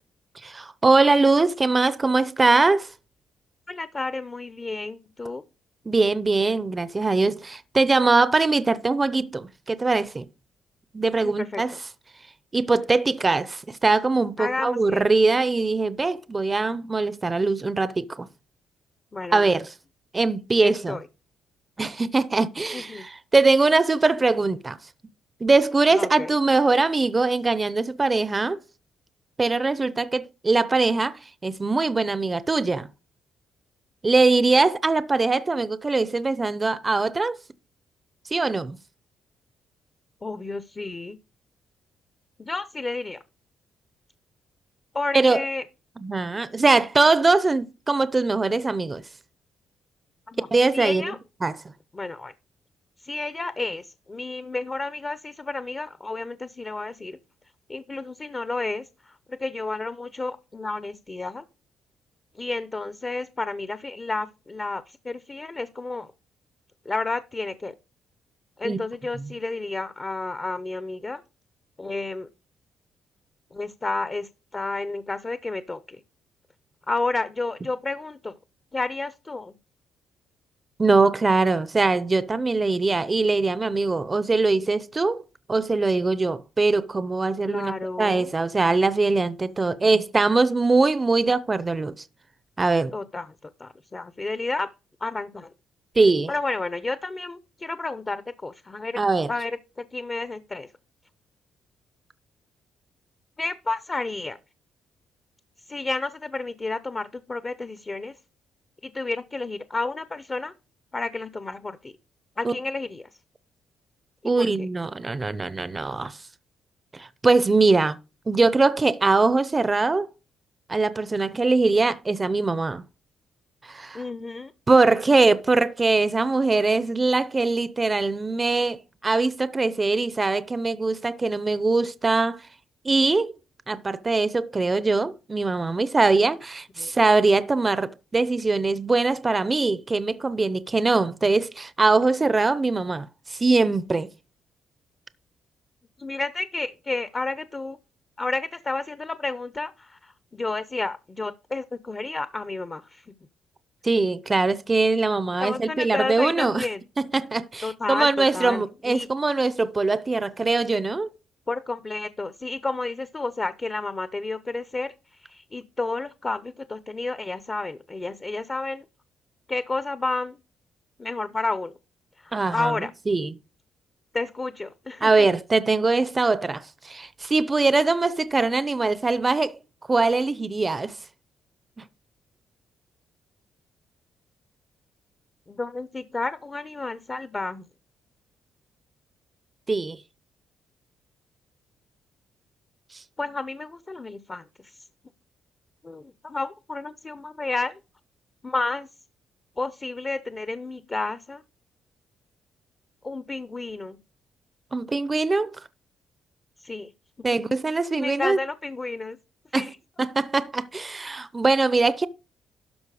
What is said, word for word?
Hola Luz, ¿qué más? ¿Cómo estás? Hola Karen, muy bien. ¿Tú? Bien, bien, gracias a Dios. Te llamaba para invitarte a un jueguito. ¿Qué te parece? De Mm, perfecto. preguntas hipotéticas. Estaba como un poco Hagámosle. aburrida y dije, ve, voy a molestar a Luz un ratico. Bueno, A ver, dale. empiezo. Estoy. Ujú. Te tengo una súper pregunta. Descubres a Ok. tu mejor amigo engañando a su pareja, pero resulta que la pareja es muy buena amiga tuya. ¿Le dirías a la pareja de tu amigo que lo dices besando a, a otra? ¿Sí o no? Obvio sí. Yo sí le diría. Pero, Porque, ajá, o sea, todos dos son como tus mejores amigos. ¿Qué ajá, harías si ahí en ella, ese caso? bueno, bueno. Si ella es mi mejor amiga, sí, súper amiga, obviamente sí le voy a decir. Incluso si no lo es, porque yo valoro mucho la honestidad. Y entonces, para mí, la, fi- la, la ser fiel es como, la verdad, tiene que. Sí. Entonces yo sí le diría a, a mi amiga, em, está, está en el caso de que me toque. Ahora, yo, yo pregunto, ¿qué harías tú? No, claro, o sea, yo también le diría, y le diría a mi amigo, o se lo dices tú o se lo digo yo, pero ¿cómo va a ser una cosa Claro, esa? O sea, la fidelidad ante todo. Estamos muy, muy de acuerdo, Luz. A ver, total, total. O sea, fidelidad, arrancar. sí, Pero bueno, bueno, yo también quiero preguntarte cosas, a ver, a ver. a ver que aquí me desestreso. ¿Qué pasaría si ya no se te permitiera tomar tus propias decisiones y tuvieras que elegir a una persona para que las tomara por ti? ¿A quién elegirías? ¿Y por Uy, qué? no, no, no, no, no, no. Pues mira, yo creo que a ojos cerrados, a la persona que elegiría es a mi mamá. Ujú. ¿Por qué? Porque esa mujer es la que literal me ha visto crecer y sabe qué me gusta, qué no me gusta. Y aparte de eso, creo yo, mi mamá muy sabia, sabría tomar decisiones buenas para mí, qué me conviene y qué no. Entonces, a ojos cerrados, mi mamá, siempre. Mírate que, que ahora que tú, ahora que te estaba haciendo la pregunta, yo decía, yo es- escogería a mi mamá. Sí, claro, es que la mamá es Estamos el pilar conectadas de ahí uno. también. Como Total, total. nuestro, es Y como nuestro polo a tierra, creo yo, ¿no? por completo. Sí, y como dices tú, o sea, que la mamá te vio crecer y todos los cambios que tú has tenido, ellas saben, ellas, ellas saben qué cosas van mejor para uno. Ajá, Ahora, sí. te escucho. A ver, te tengo esta otra. Si pudieras domesticar un animal salvaje, ¿cuál elegirías? Domesticar un animal salvaje. Sí. Pues a mí me gustan los elefantes. Mm, Vamos por una opción más real, más posible de tener en mi casa un pingüino. ¿Un pingüino? Sí, ¿Te gustan los me pingüinos? encantan los pingüinos. Sí. Bueno, mira que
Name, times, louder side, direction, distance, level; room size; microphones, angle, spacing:
voice 1, 0.4-2.9 5.9-10.3 10.9-11.7 12.5-18.3 19.3-19.7 20.1-21.0 21.8-24.8 25.4-28.6 29.4-32.9 34.0-37.4 38.3-38.8 45.1-45.4 46.0-49.0 50.5-51.1 51.4-51.5 68.6-68.8 69.2-69.3 80.8-85.2 85.5-91.9 92.6-92.9 96.0-96.3 99.0-99.3 112.4-112.5 114.2-116.2 116.9-118.0 118.3-120.1 120.7-122.8 123.7-124.0 124.7-132.4 132.8-133.3 133.7-144.1 153.8-156.6 157.1-161.1 172.3-172.7 173.1-173.3 175.0-179.6 179.9-180.9 189.7-190.0 204.7-205.6 207.2-208.4 209.5-209.7 210.1-212.1, right 3 dB, 25° right, 0.6 m, -22 dB
voice 2, 3.7-5.4 11.2-11.6 14.4-15.1 19.1-19.5 20.6-21.0 22.7-23.1 25.9-26.3 40.2-41.2 42.4-43.2 44.9-45.6 50.3-50.5 50.7-51.2 51.9-52.3 53.0-57.2 57.7-61.4 62.3-66.1 66.8-67.7 68.6-71.2 71.8-72.3 73.5-76.0 76.9-78.3 78.7-79.5 87.5-88.3 92.9-94.7 95.0-95.5 96.3-99.0 99.3-100.7 103.4-104.4 105.7-108.2 108.8-110.5 110.9-111.9 112.4-113.1 114.2-114.5 123.9-124.5 136.8-136.9 146.0-147.8 148.2-153.1 155.4-156.8 157.6-159.1 161.5-168.9 169.5-170.4 171.0-171.7 172.2-172.9 174.1-175.3 185.5-187.6 193.2-194.8 195.8-197.8 198.4-198.9 199.6-201.4 203.0-204.0 206.6-206.9 208.0-209.2 209.5-209.8, left 3 dB, 25° left, 0.7 m, -31 dB
12.5 x 4.6 x 4.8 m
cardioid pair, 90°, 0 cm